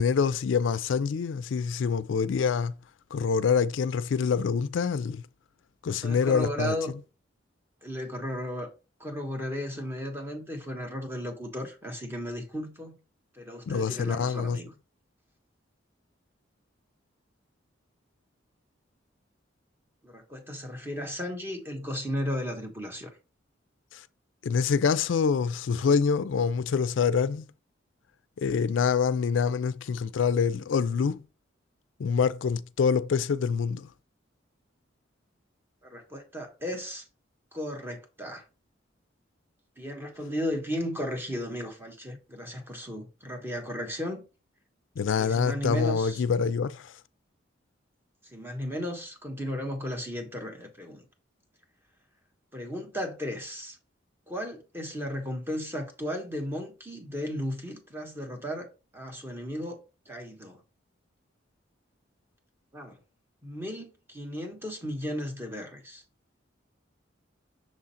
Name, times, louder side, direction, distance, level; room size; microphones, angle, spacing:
voice 1, 0.0-2.7 3.1-5.2 5.8-6.8 13.7-14.6 23.9-24.0 24.4-27.5 28.4-31.2 32.0-33.9 45.0-46.9, left 6 dB, 75° left, 0.4 m, -26 dB
voice 2, 5.9-6.9 7.8-8.7 9.0-13.0 13.3-14.7 20.0-23.1 35.8-37.0 37.5-38.4 39.8-44.2 45.2-46.2 48.3-51.0 52.5-53.8 54.3-58.7 58.9-59.8 60.1-60.6 62.7-63.0 63.4-66.0, equal, 10° right, 1.3 m, -35 dB
6.3 x 3.7 x 4.1 m
head